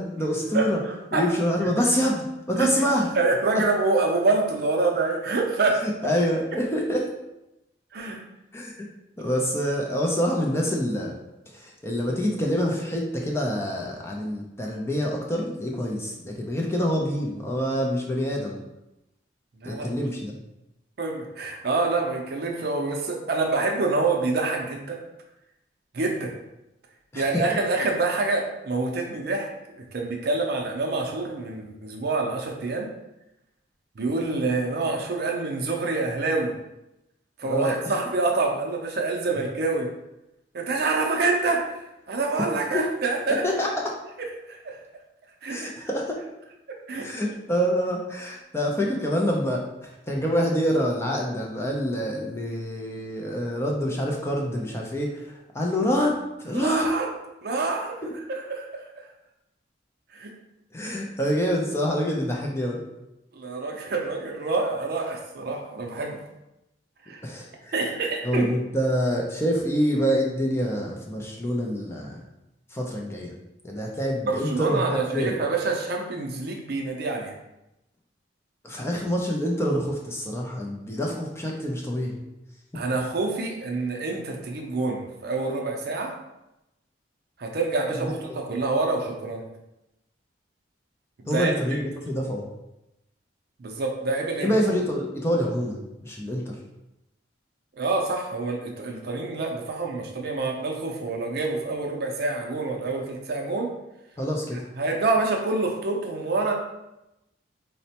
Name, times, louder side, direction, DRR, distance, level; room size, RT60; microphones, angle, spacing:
voice 1, 0.0-0.8 1.1-3.1 5.8-7.1 8.5-8.7 9.2-11.2 11.5-18.6 19.6-20.3 27.1-27.4 37.4-37.9 42.7-42.9 43.3-43.9 45.5-46.2 47.0-56.9 58.0-58.1 60.7-62.8 67.2-67.8 68.2-72.2 72.7-73.3 73.6-75.4 78.6-82.2 87.9-88.1 91.3-92.5 94.4-96.6 104.2-104.6, equal, 15° left, -1 dB, 0.4 m, -26 dB
voice 2, 0.5-1.2 2.6-2.7 3.2-5.9 7.9-8.2 19.6-20.0 21.0-25.0 25.9-26.3 27.1-29.5 29.8-32.9 34.0-36.5 37.4-39.9 40.5-41.6 42.1-43.5 44.5-44.8 45.4-45.7 46.9-47.1 56.5-57.1 57.4-57.9 58.3-59.0 60.1-60.3 63.3-66.2 67.1-67.2 67.7-68.5 74.3-77.4 82.7-86.1 87.4-89.5 91.2-91.5 93.6-94.5 97.8-103.7 104.8-106.5, right 3 dB, 55° right, 1 dB, 0.5 m, -26 dB
4.0 x 2.1 x 2.8 m, 0.91 s
head